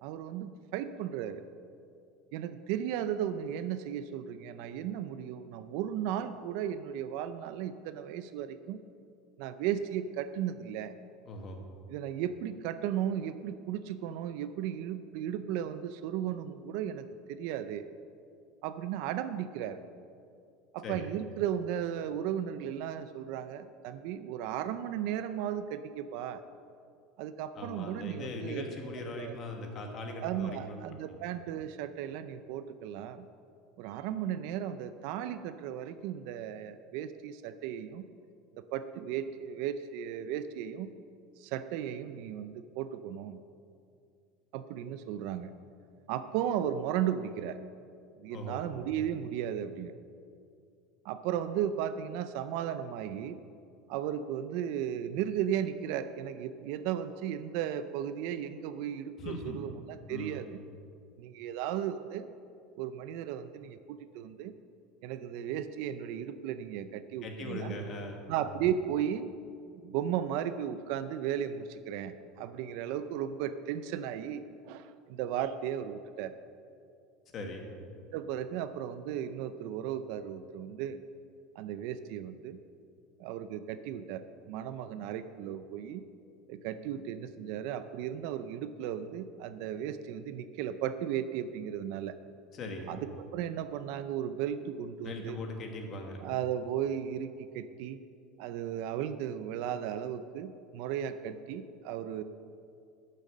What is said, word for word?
அவரு வந்து ஃபைட் பண்றாரு. எனக்கு தெரியாதத நீங்க என்ன செய்ய சொல்றீங்க? நான் என்ன முடியும்? நான் ஒரு நாள் கூட என்னுடைய வாழ்நாள்ல இத்தன வயசு வரைக்கும் நான் வேஷ்டியே கட்டுனதில்ல. ஓஹோ! இத நான் எப்படி கட்டணும்? எப்படி புடிச்சுக்கணும்? எப்படி இடுப்பு இடுப்புல வந்து சொருகணும்னு கூட எனக்கு தெரியாது. அப்படின்னு அடம் பிடிக்கிறாரு. அப்ப அங்க சரி. இருக்கிறவங்க உறவினர்கள் எல்லாம் சொல்றாங்க, "தம்பி ஒரு அரை மணி நேரமாவது கட்டிக்கப்பா. ஆமா. அதுக்கப்புறம் கூட அந்த நீ இது வந்து நிகழ்ச்சி முடியிற அந்த வரைக்கும் அந்த கா தாலி கட்டுற ஆமா. வரைக்கும் அந்த இருக்கட்டும். பேண்ட், ஷர்ட் எல்லாம் நீ போட்டுக்கலாம். ஒரு அரை மணி நேரம் அந்த தாலி கட்டுற வரைக்கும் இந்த வேஷ்டி, சட்டையையும், இந்த பட்டு வேட்டி வேஷ்டி வேஷ்டியையும், சட்டையையும் நீ வந்து போட்டுக்கணும்." அப்படின்னு சொல்றாங்க. அப்பவும் அவர் மொரண்டு பிடிக்கிறார். ஓஹோ! "என்னால முடியவே முடியாது" அப்படின்னு. அப்புறம் வந்து பார்த்தீங்கன்னா, சமாதானமாகி அவருக்கு வந்து நிர்கதியா நிக்கிறார். எனக்கு எப் எத வச்சு எந்த பகுதிய எங்க போய் இடுப்புல சொருகணும்லாம் ம். தெரியாது. நீங்க ஏதாவது வந்து ஒரு மனிதர வந்து நீங்க கூட்டிட்டு வந்து, எனக்கு இந்த வேஷ்டிய என்னுடைய இடுப்புல நீங்க கட்டி கட்டி விட்டீங்கன்னா, விடுங்க. அ. நான் அப்படியே போயி பொம்மை மாரி போய் உட்கார்ந்து வேலைய முடிச்சுக்கிறேன். அப்படிங்கிற அளவுக்கு ரொம்ப டென்ஷன் ஆயி இந்த வார்த்தைய அவரு விட்டுட்டாரு. சரி. விட்ட பிறகு அப்புறம் வந்து இன்னொருத்தர் உறவுக்காரர் ஒருத்தர் வந்து அந்த வேஷ்டிய வந்து அவருக்கு கட்டி விட்டார். மணமகன் அறைக்குள்ள போயி கட்டிவிட்டு என்ன செஞ்சாரு, அப்படி இருந்த அவருக்கு இடுப்புல வந்து அந்த வேஷ்டி வந்து நிக்கல. பட்டு வேட்டி அப்படிங்கிறதுனால. சரி. அதுக்கப்புறம் என்ன பண்ணாங்க, ஒரு பெல்ட் கொண்டு பெல்ட் வந்து போட்டு கட்டியிருப்பாங்க. அத போய் இறுக்கி கட்டி, அது அவிழ்ந்து விழாத அளவுக்கு முறையா கட்டி, அவரு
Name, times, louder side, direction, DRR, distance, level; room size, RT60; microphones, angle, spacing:
voice 1, 0.0-1.4 2.3-8.8 9.4-10.9 11.9-17.9 18.6-19.8 20.7-26.4 27.2-28.6 29.2-29.4 30.2-33.3 33.8-38.1 38.7-40.9 41.4-43.4 44.5-45.5 46.1-47.6 48.2-49.9 51.0-53.4 53.9-60.6 61.2-62.3 62.8-64.5 65.0-67.7 68.3-69.3 69.7-76.3 78.1-81.0 81.6-82.6 83.2-86.0 86.5-92.2 92.9-95.4 96.2-98.0 98.4-102.2, right 10 dB, 55° right, 12 dB, 0.5 m, -35 dB
voice 2, 11.2-11.6 20.8-21.0 27.5-30.8 31.1-31.2 48.3-48.6 59.2-59.6 60.1-60.4 67.2-68.2 77.3-77.7 92.5-92.9 95.0-96.2, left 2 dB, 30° left, 3 dB, 1.4 m, -40 dB
12.0 x 6.6 x 6.2 m, 2.4 s
cardioid pair, 175°, 0 cm